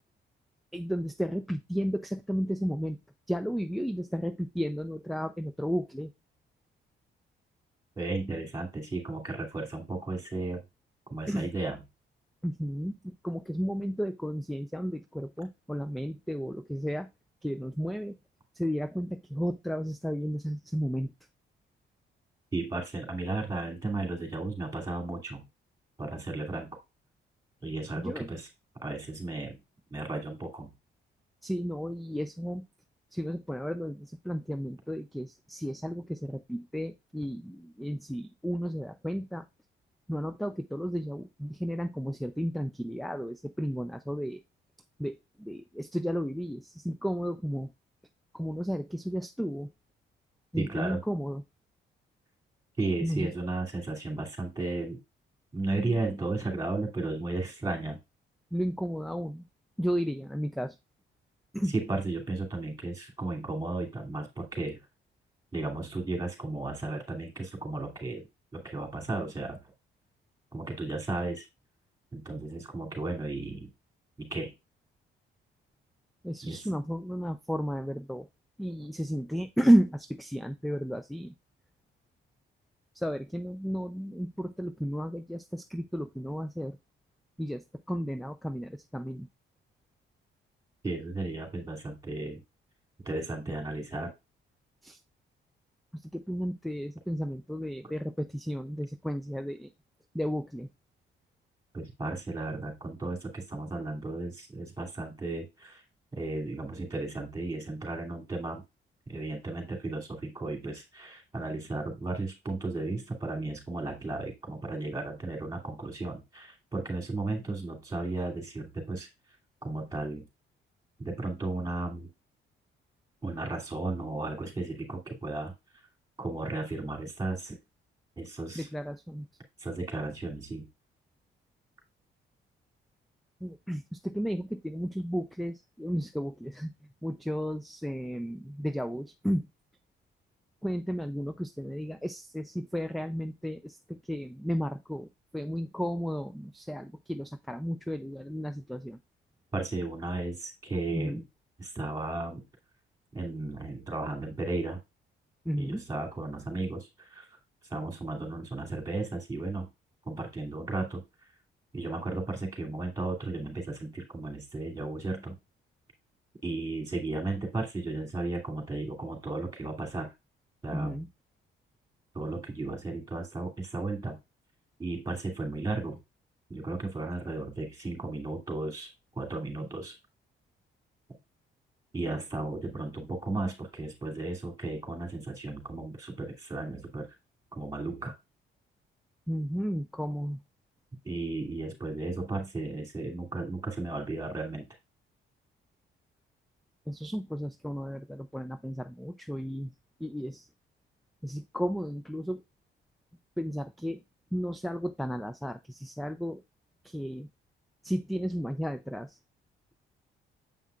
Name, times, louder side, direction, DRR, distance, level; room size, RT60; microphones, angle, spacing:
voice 1, 0.7-3.0 3.3-6.1 11.3-11.5 12.4-17.1 17.4-18.2 18.5-21.1 28.0-28.3 31.4-32.6 33.1-39.4 40.1-44.4 45.0-47.7 48.3-49.7 50.5-51.4 53.0-53.3 58.5-59.5 59.8-60.8 61.5-61.7 76.2-78.3 78.6-81.3 82.9-86.8 87.4-89.3 94.8-95.0 95.9-99.7 100.1-100.7 128.5-129.3 133.4-136.7 137.0-139.5 140.6-149.0 150.9-151.2 155.5-155.8 170.7-171.1 189.3-190.4 196.9-199.7 200.0-200.5 201.2-202.4 203.4-204.0 204.3-206.4 206.8-207.3 207.8-209.2, equal, ahead, 11 dB, 0.3 m, -33 dB
voice 2, 8.0-10.6 11.1-11.8 22.5-25.4 26.0-26.8 27.6-28.5 28.8-29.6 29.9-30.7 50.6-51.0 52.8-55.0 55.5-58.0 61.7-64.8 65.5-68.3 68.5-69.6 70.5-71.5 72.1-73.7 74.2-74.5 76.4-76.6 90.8-92.4 93.0-94.1 97.8-97.9 101.7-105.8 106.1-108.6 109.1-119.1 119.6-120.3 121.0-122.1 123.2-125.5 126.2-127.6 128.2-128.7 129.6-130.7 149.5-151.2 151.6-152.4 153.1-154.8 155.6-157.3 157.7-159.7 160.1-161.0 161.7-165.4 166.4-170.1 170.6-170.9 172.1-174.2 174.8-176.0 176.5-178.9 179.1-180.0 181.1-181.2 181.9-187.1 187.5-188.1 191.0-194.7, right 2 dB, 15° right, 2 dB, 2.5 m, -34 dB
7.5 x 5.5 x 2.3 m, 0.23 s
cardioid pair, 90°, 20 cm